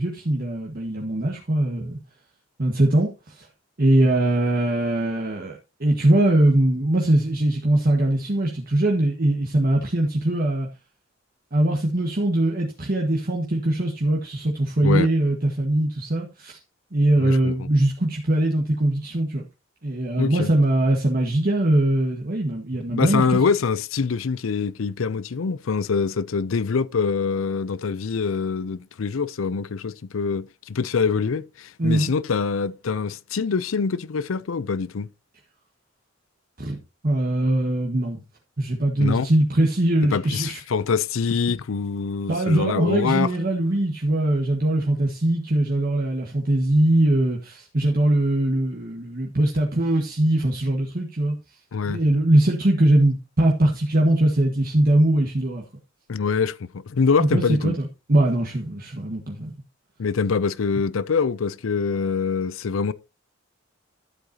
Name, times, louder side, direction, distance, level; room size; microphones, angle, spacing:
voice 1, 0.0-2.0 2.6-3.5 3.8-10.7 11.5-16.6 16.9-19.4 19.8-23.2 31.8-32.1 36.6-36.8 37.0-38.2 38.6-40.6 42.3-51.3 51.8-55.6 57.3-59.5, right 1 dB, 45° right, 1.5 m, -21 dB
voice 2, 17.2-17.7 20.2-20.5 22.9-35.1 39.0-39.3 40.1-43.3 51.7-52.0 56.1-57.8 60.0-62.9, left 5 dB, 85° left, 0.5 m, -24 dB
12.5 x 7.9 x 2.8 m
head